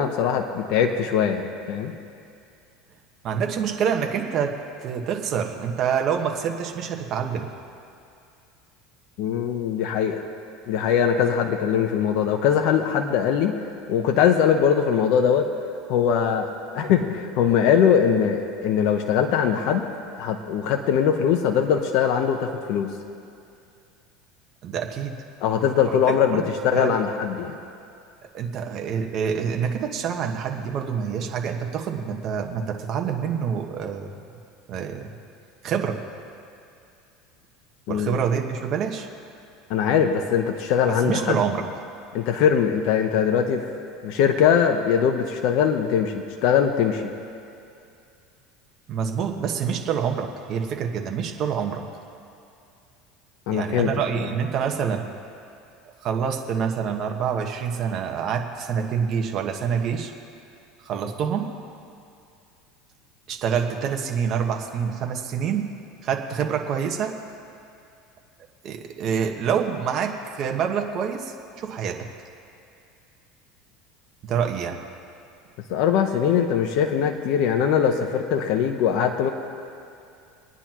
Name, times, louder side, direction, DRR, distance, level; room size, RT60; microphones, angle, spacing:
voice 1, 0.0-1.9 9.2-10.2 10.7-13.5 13.9-15.4 15.9-16.5 16.7-19.9 20.1-22.9 25.4-27.5 37.9-38.2 39.7-41.4 42.1-43.7 44.0-47.1 53.5-53.9 54.2-54.3 75.7-79.3, left 8 dB, 60° left, 4 dB, 0.9 m, -21 dB
voice 2, 3.2-7.5 24.6-25.2 26.1-26.4 26.7-26.9 28.3-34.1 34.7-35.1 35.6-36.0 37.9-39.1 40.9-41.7 48.9-51.8 53.5-55.1 56.0-60.1 60.8-61.5 63.3-65.7 66.0-67.2 68.6-72.1 74.2-74.8, right 7 dB, 45° right, 3 dB, 1.4 m, -26 dB
24.5 x 9.9 x 3.0 m, 2.5 s
supercardioid pair, 130°, 0 cm